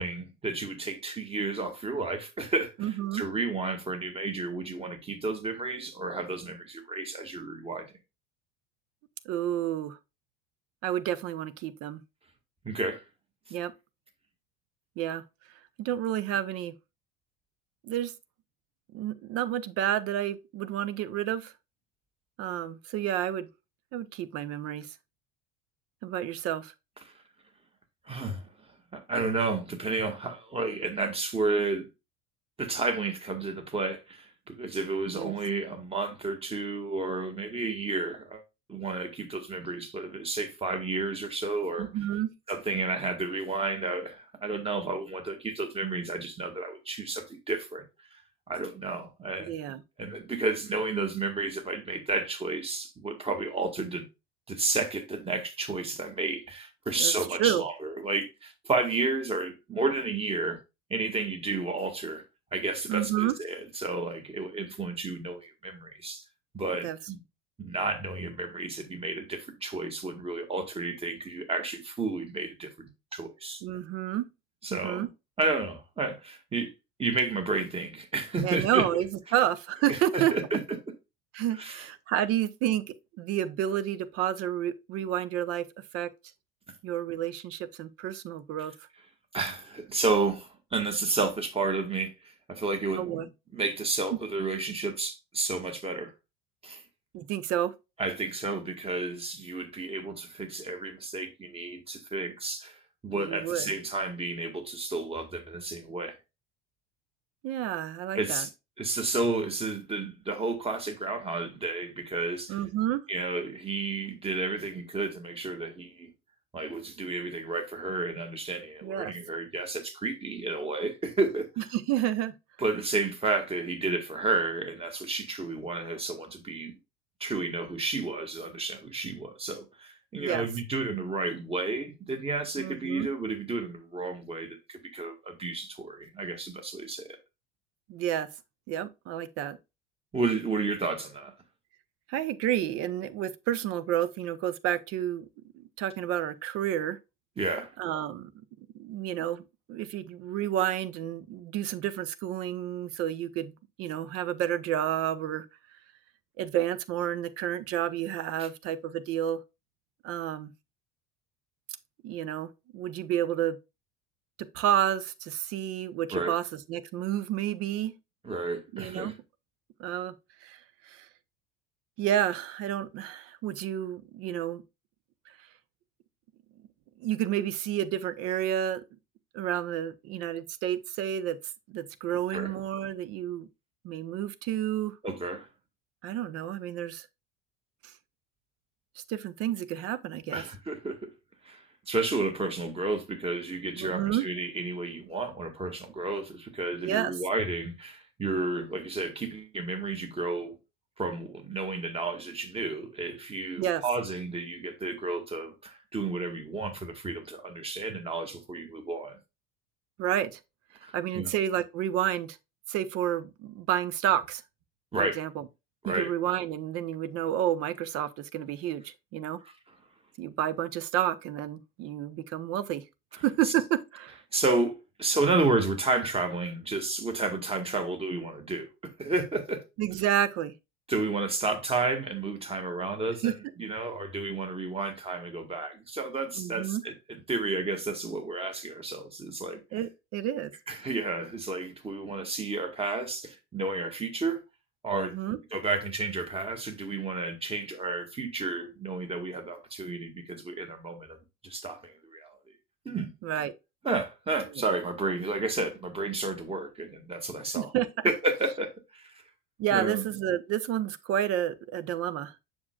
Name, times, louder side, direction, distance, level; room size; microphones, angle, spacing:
voice 1, 0.0-7.9 12.6-13.0 27.1-27.2 28.1-28.5 28.9-31.9 32.6-38.4 38.7-41.9 42.5-48.2 48.5-49.5 50.0-54.0 54.5-60.6 60.9-62.2 62.5-66.2 66.5-67.2 67.6-73.6 74.6-75.0 75.4-76.7 77.0-78.8 79.9-80.6 81.6-81.8 89.3-96.1 96.6-96.8 98.0-106.2 108.1-108.5 108.8-112.6 113.1-116.1 116.5-121.5 122.6-126.7 127.2-137.1 140.1-141.3 147.4-147.7 158.4-158.5 166.1-166.4 168.2-169.1 182.3-182.5 185.0-185.5 190.3-191.1 191.4-200.6 201.0-209.2 210.8-211.3 214.9-215.2 215.8-216.1 219.4-219.5 223.2-223.5 224.3-229.6 230.9-239.6 240.7-244.4 244.8-245.2 245.5-251.2 251.4-252.4 252.9-253.1 253.8-257.7 258.0-259.2 259.7-260.1, right 3 dB, 20° right, 1.8 m, -31 dB
voice 2, 2.8-3.2 9.3-10.0 10.8-12.0 13.5-13.7 15.0-15.2 15.8-16.7 17.8-18.1 18.9-21.5 22.4-23.5 23.9-24.9 26.0-26.7 35.1-35.3 41.8-42.3 49.4-49.8 57.0-57.6 62.9-63.4 66.8-67.0 73.6-74.3 74.7-75.1 78.4-80.3 81.3-82.8 83.2-85.7 85.9-86.1 86.8-88.7 92.9-93.2 94.1-94.2 97.1-97.8 103.1-103.7 107.4-108.5 112.5-113.1 118.8-119.1 121.7-122.4 130.2-130.5 132.6-133.1 137.9-138.3 138.7-139.6 142.1-145.3 145.5-147.0 147.8-148.3 148.6-149.4 149.7-153.5 153.8-155.5 156.4-159.4 160.0-160.5 162.0-163.6 164.4-168.0 168.7-169.1 169.8-170.1 170.4-171.1 172.0-174.6 177.0-178.8 179.3-181.4 181.7-183.5 183.8-185.0 186.0-187.1 189.1-190.4 193.8-194.3 196.8-197.1 203.6-203.8 210.0-210.4 210.9-212.4 212.7-214.4 215.0-215.4 215.8-219.4 220.2-222.8 223.2-224.2 229.8-230.5 233.2-233.4 236.3-236.8 239.7-240.5 244.9-245.4 253.2-253.5 257.5-257.9 259.6-262.4, right 11 dB, 50° right, 0.8 m, -30 dB
7.2 x 6.4 x 2.3 m
hypercardioid pair, 70°, 30 cm